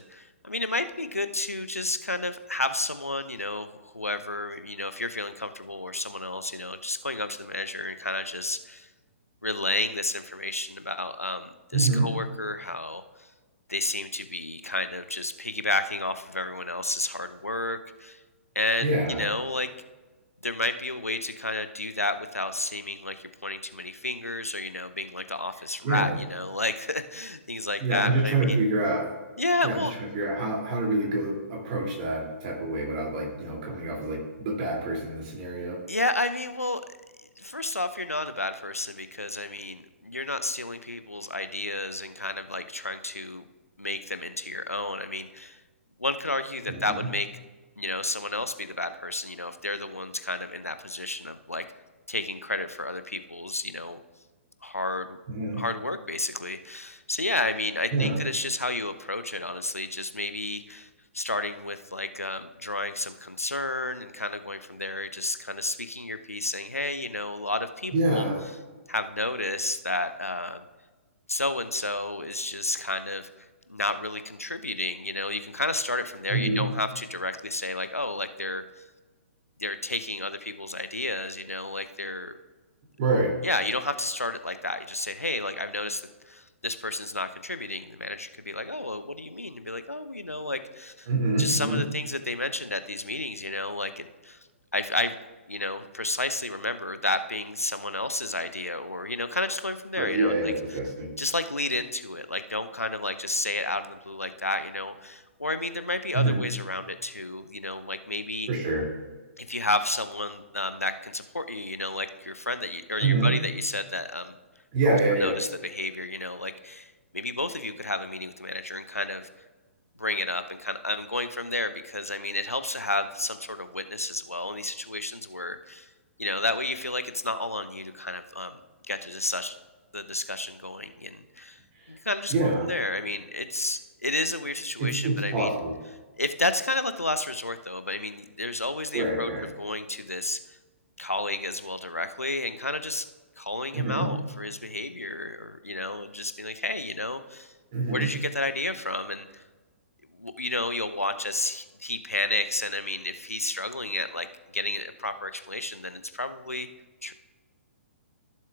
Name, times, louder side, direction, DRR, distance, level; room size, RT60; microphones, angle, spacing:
voice 1, 0.0-8.9 9.4-13.3 13.7-18.2 18.6-19.7 20.4-28.6 29.4-29.9 35.9-36.8 37.4-43.5 43.8-45.6 46.0-47.3 47.8-51.6 52.1-54.0 54.6-55.2 55.6-68.3 68.9-70.6 71.3-73.3 73.7-78.8 79.6-82.4 83.4-91.1 91.4-94.4 94.7-95.1 95.5-100.5 101.2-108.5 109.4-114.4 114.9-119.3 120.0-125.9 126.2-129.5 129.9-131.6 131.9-135.6 136.2-140.6 141.0-143.0 143.4-147.5 147.9-149.4 150.1-154.3 154.5-156.7 157.0-157.1, left 2 dB, 90° left, 10 dB, 0.6 m, -31 dB
voice 2, 11.7-12.1 18.8-19.3 25.8-26.2 27.8-29.1 29.6-35.8 46.7-47.1 55.3-55.6 57.9-58.2 67.9-68.4 76.3-76.6 83.0-83.4 91.1-91.8 100.0-101.1 106.1-106.4 108.5-108.9 113.0-113.3 114.7-115.4 132.3-132.7 134.8-135.7 138.9-139.5 143.7-144.1 147.7-148.1, right 2 dB, 35° right, -1 dB, 2.7 m, -26 dB
15.0 x 7.4 x 2.4 m, 1.3 s
figure-of-eight pair, 120°, 8 cm